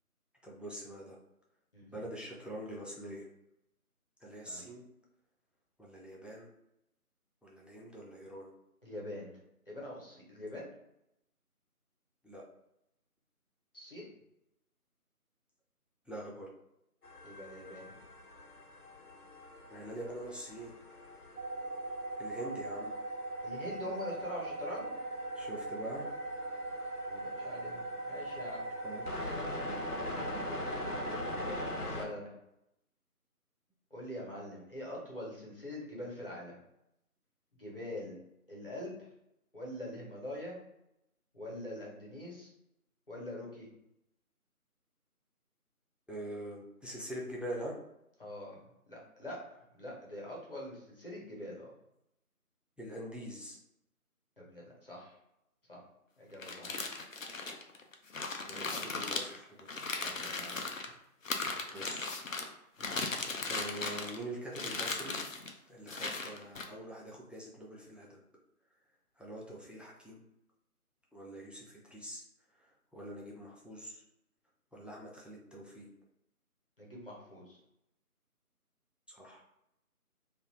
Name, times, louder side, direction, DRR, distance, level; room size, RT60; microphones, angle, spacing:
voice 1, 0.4-1.2 1.8-3.3 4.2-4.9 5.8-6.5 7.4-8.5 12.2-12.5 16.1-16.5 19.7-20.7 22.2-22.9 25.4-26.1 28.8-29.4 46.1-47.8 52.8-53.6 58.4-59.7 61.5-62.2 62.9-65.2 65.7-68.2 69.2-70.2 71.1-72.2 72.6-74.0 74.7-75.9 79.1-79.4, right 1 dB, 5° right, -3 dB, 0.4 m, -44 dB
voice 2, 8.8-9.3 9.7-10.7 13.7-14.1 17.2-17.9 23.4-25.0 27.1-28.7 31.4-32.3 33.9-36.6 37.6-38.2 38.5-39.1 39.5-40.5 41.3-42.5 43.1-43.7 48.2-48.6 48.9-51.7 54.4-55.2 55.7-55.8 56.2-56.8 60.0-60.8 62.8-63.1 76.8-77.6, left 1 dB, 40° left, -4 dB, 0.8 m, -44 dB
sound 1, 17.0-32.1, left 2 dB, 80° left, 0.9 m, -44 dB
sound 2, 21.4-31.8, right 2 dB, 90° right, 0.6 m, -40 dB
sound 3, 56.3-60.9 61.2-62.5 62.8-64.2 64.5-65.5 65.9-66.6, left 3 dB, 60° left, 0.5 m, -37 dB
2.4 x 2.2 x 3.0 m, 0.84 s
figure-of-eight pair, 170°, 45 cm